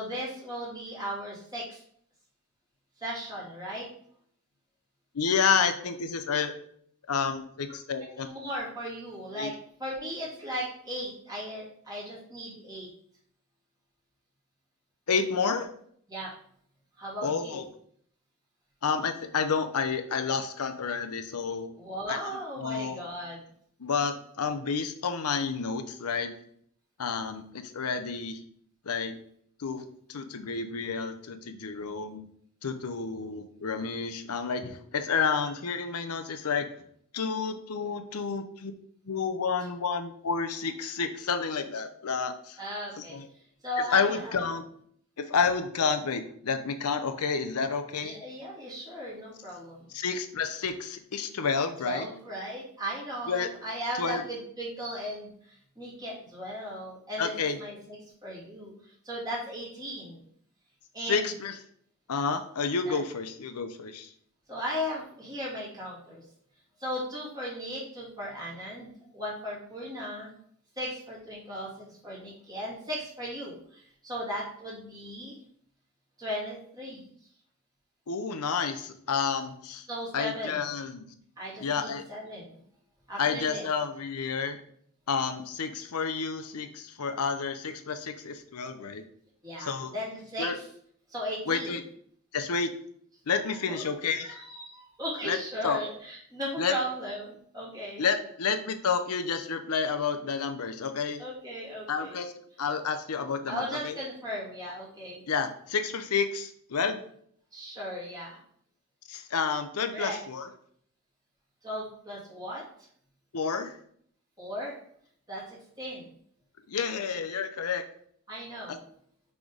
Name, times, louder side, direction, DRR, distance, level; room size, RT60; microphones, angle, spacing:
voice 1, 0.0-1.8 3.0-3.9 8.1-9.5 9.8-12.9 16.1-16.3 17.0-17.6 21.8-23.4 42.6-43.2 43.6-44.4 48.0-49.9 51.8-60.2 60.9-61.3 62.8-63.0 64.5-66.2 66.8-70.4 70.8-75.4 76.2-77.0 79.9-80.6 81.4-82.6 83.1-83.6 89.4-90.7 91.1-91.7 93.7-93.8 94.2-98.1 101.2-102.2 103.5-105.3 107.5-108.4 109.9-110.2 111.6-112.9 114.4-114.8 115.3-116.1 118.3-118.8, equal, 15° right, -5 dB, 2.4 m, -37 dB
voice 2, 5.1-6.5 7.1-8.3 9.3-9.5 15.1-15.7 17.2-17.6 18.8-21.7 22.1-22.2 22.6-23.0 23.8-26.3 27.0-28.4 28.8-29.2 29.6-32.3 32.6-36.7 37.1-38.7 39.1-42.6 43.1-43.3 43.9-44.6 45.3-48.2 49.9-52.1 53.3-53.5 54.0-54.2 57.2-57.6 61.1-61.5 62.1-64.1 78.1-79.9 80.1-81.1 81.6-82.0 83.2-84.6 85.1-89.0 89.6-89.9 90.4-90.6 91.5-91.8 92.3-92.7 93.3-94.3 95.2-95.4 95.6-95.8 96.6-96.7 98.0-101.2 101.9-102.3 102.6-103.9 105.3-107.0 109.1-110.5 113.3-113.7 116.7-117.8 118.7-118.8, left 5 dB, 90° left, 8 dB, 0.7 m, -30 dB
6.2 x 3.5 x 5.0 m, 0.63 s
head